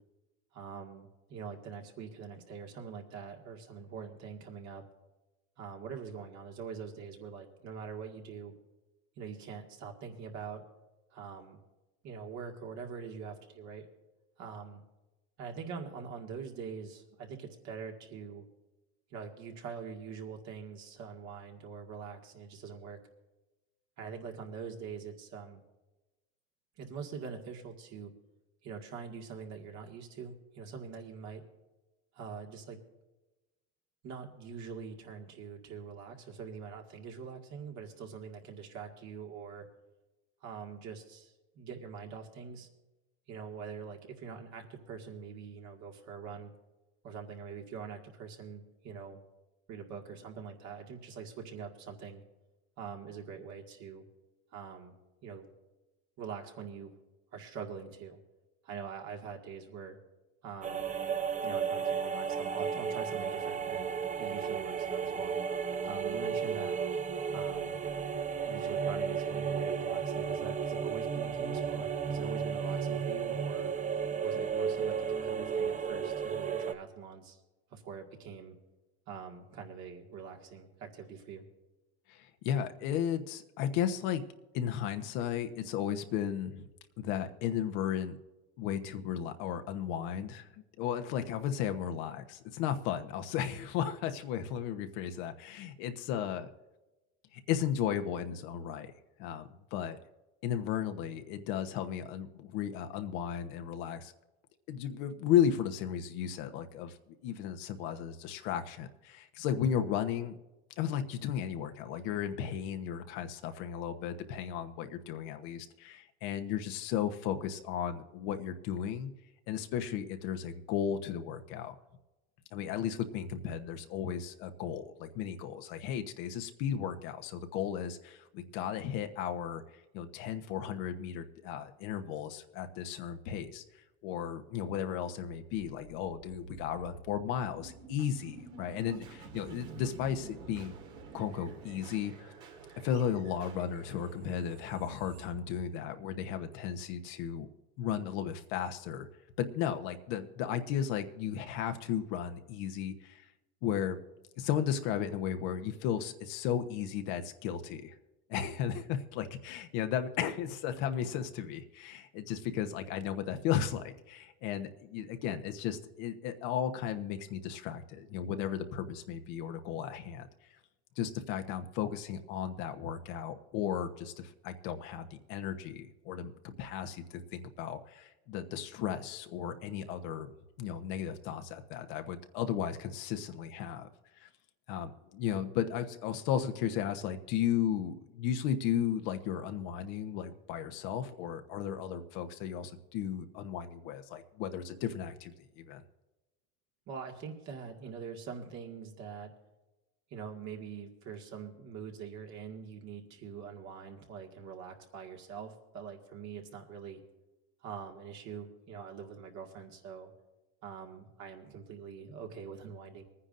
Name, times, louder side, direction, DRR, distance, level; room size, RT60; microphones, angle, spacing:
voice 1, 0.5-4.8 5.6-8.5 9.2-10.6 11.1-11.6 12.0-13.9 14.4-14.8 15.4-18.5 19.1-23.0 24.0-25.6 26.8-28.1 28.6-31.4 32.1-32.8 34.0-39.7 40.4-42.7 43.3-46.5 47.0-49.2 49.7-52.2 52.8-54.0 54.5-54.9 55.2-55.5 56.2-56.9 57.3-58.2 58.6-60.0 60.4-60.8 61.4-65.4 65.8-66.8 67.3-67.8 68.4-73.7 74.2-77.4 77.7-78.6 79.1-81.4 196.9-199.3 200.1-207.0 207.6-210.1 210.6-213.0, right 6 dB, 55° right, 2 dB, 2.1 m, -44 dB
sound 1, 60.6-76.7, right 6 dB, 25° right, 0.8 m, -33 dB
voice 2, 82.1-84.2 84.5-86.7 87.0-88.2 88.6-90.5 90.8-96.5 97.3-98.9 99.2-100.0 100.4-104.1 104.7-107.0 107.2-110.4 110.8-119.1 119.5-121.7 122.5-129.6 129.9-133.6 134.0-140.7 141.1-142.3 142.8-147.5 147.8-149.1 149.4-153.3 153.6-154.0 154.4-157.9 158.3-170.3 171.0-180.3 180.6-183.9 184.2-184.3 184.7-195.8, left 9 dB, 70° left, 6 dB, 1.1 m, -35 dB
sound 2, 135.8-146.3, right 4 dB, 80° right, 2.7 m, -50 dB
24.5 x 9.8 x 2.6 m, 1.1 s
supercardioid pair, 95°, 32 cm